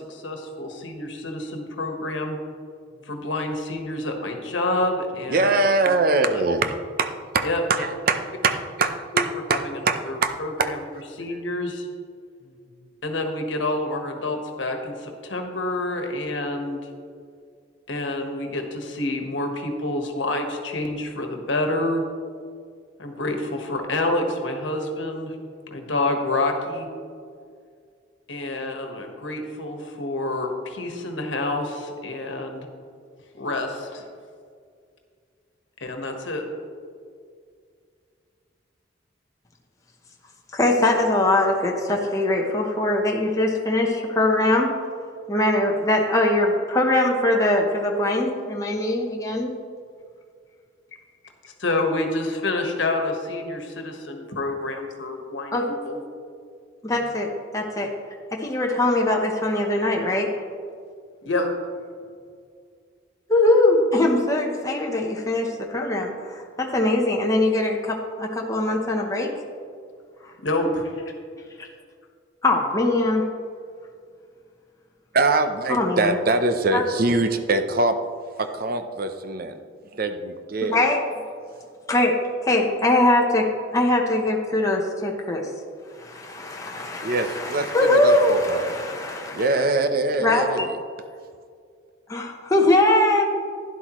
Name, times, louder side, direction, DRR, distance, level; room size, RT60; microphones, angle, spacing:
voice 1, 0.0-2.4 3.0-6.0 6.3-6.4 7.4-7.9 9.1-9.2 9.5-10.8 11.1-11.9 12.4-12.5 13.0-16.9 17.9-22.0 23.0-25.3 25.7-26.9 28.3-32.7 33.3-34.0 35.8-36.4 51.6-56.0 61.2-61.5 70.4-70.9, left 2 dB, 75° left, 4 dB, 1.4 m, -28 dB
voice 2, 5.3-7.4 7.7-9.6 9.8-10.0 10.2-10.7 75.1-78.0 78.4-79.5 79.9-80.8 87.0-88.7 89.3-90.7, right 3 dB, 50° right, 8 dB, 0.7 m, -23 dB
voice 3, 40.5-44.7 45.3-49.5 55.5-55.7 56.8-57.9 58.4-60.3 63.3-69.3 70.2-70.3 71.6-71.7 72.4-73.2 75.7-76.2 76.7-76.8 80.7-81.0 81.9-82.2 82.4-83.5 83.7-85.4 86.0-89.4 90.2-90.4 92.1-93.2, left 1 dB, 15° left, 0 dB, 0.9 m, -21 dB
11.5 x 10.5 x 3.1 m, 2.2 s
head